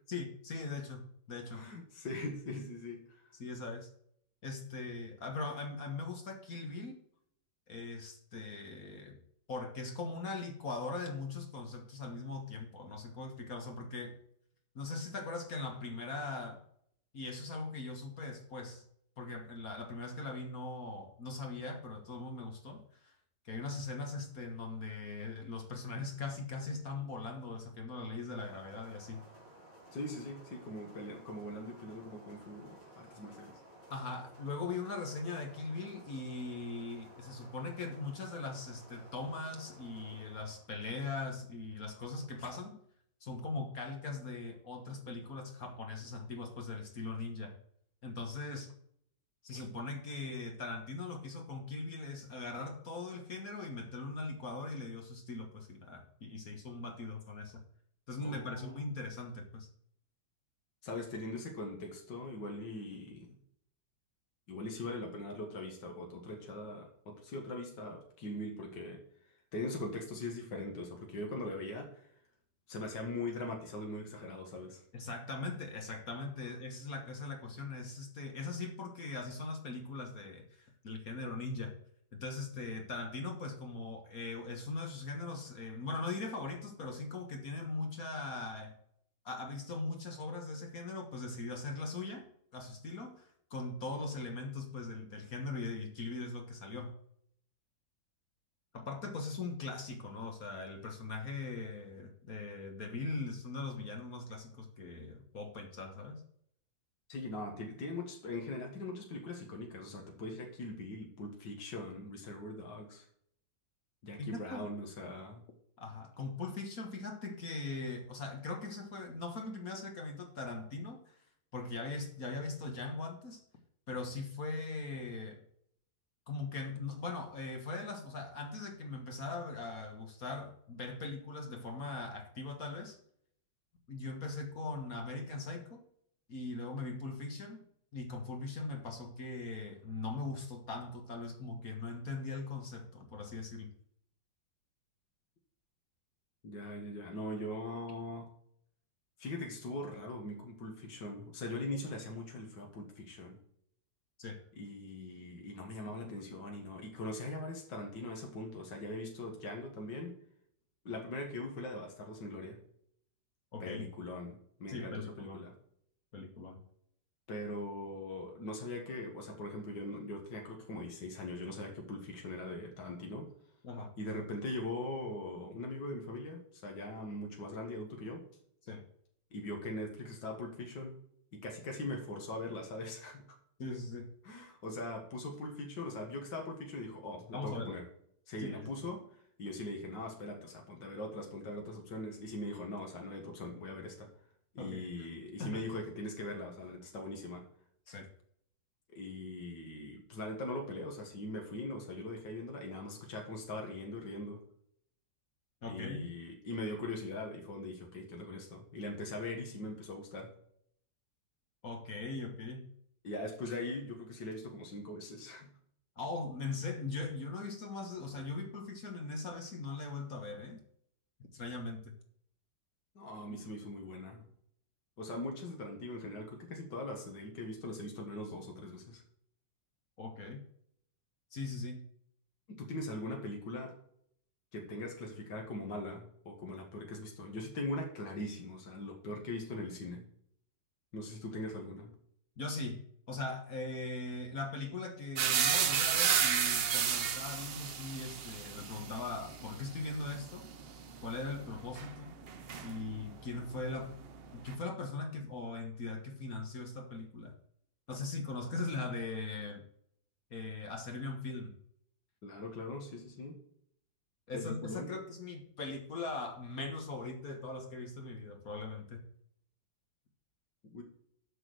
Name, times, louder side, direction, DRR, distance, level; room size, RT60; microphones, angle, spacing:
voice 1, 0.1-1.6 3.4-3.9 4.4-7.0 7.7-9.2 9.5-14.2 14.8-16.6 17.1-18.8 19.2-23.1 23.5-29.2 33.9-42.8 43.2-47.6 48.0-48.7 49.4-57.6 58.1-59.7 74.9-81.8 82.1-88.8 89.3-92.3 92.5-97.0 98.7-106.2 114.2-114.7 115.8-121.2 121.5-123.4 123.9-125.4 126.3-133.0 133.9-135.8 136.3-137.6 137.9-143.7 154.2-154.4 163.5-163.9 164.7-165.4 166.1-166.6 173.6-173.9 178.6-178.8 183.6-184.1 187.3-187.8 188.4-188.8 194.6-194.9 195.4-195.6 197.9-198.1 205.6-206.1 211.6-212.7 216.0-220.6 221.3-221.9 230.0-230.4 231.3-231.8 242.4-250.5 251.0-252.1 252.6-254.0 254.3-257.3 257.9-259.6 260.3-261.6 264.3-269.1, left 3 dB, 50° left, 4 dB, 1.8 m, -40 dB
voice 2, 1.5-3.2 29.9-33.6 58.2-58.8 60.8-63.4 64.5-69.0 69.5-72.1 72.7-74.8 107.1-113.1 114.0-115.4 146.4-148.3 149.2-153.4 154.6-160.1 160.9-162.6 163.6-165.5 167.3-173.3 174.0-178.2 179.3-180.9 181.3-183.2 184.2-187.8 188.3-194.1 194.5-197.5 198.9-204.4 205.7-210.3 213.0-215.5 218.3-218.5 223.0-224.3 225.0-229.0 232.5-233.7 234.5-240.1 240.9-241.9 262.2-263.4 264.3-264.9 270.7-270.8, left 2 dB, 75° left, 1 dB, 2.3 m, -41 dB
sound 1, 28.4-40.7, right 1 dB, 25° left, 3.7 m, -56 dB
sound 2, 245.2-253.1 253.4-254.5, right 8 dB, 85° right, 0.5 m, -33 dB
8.1 x 6.0 x 6.2 m, 0.67 s
omnidirectional pair, 2.0 m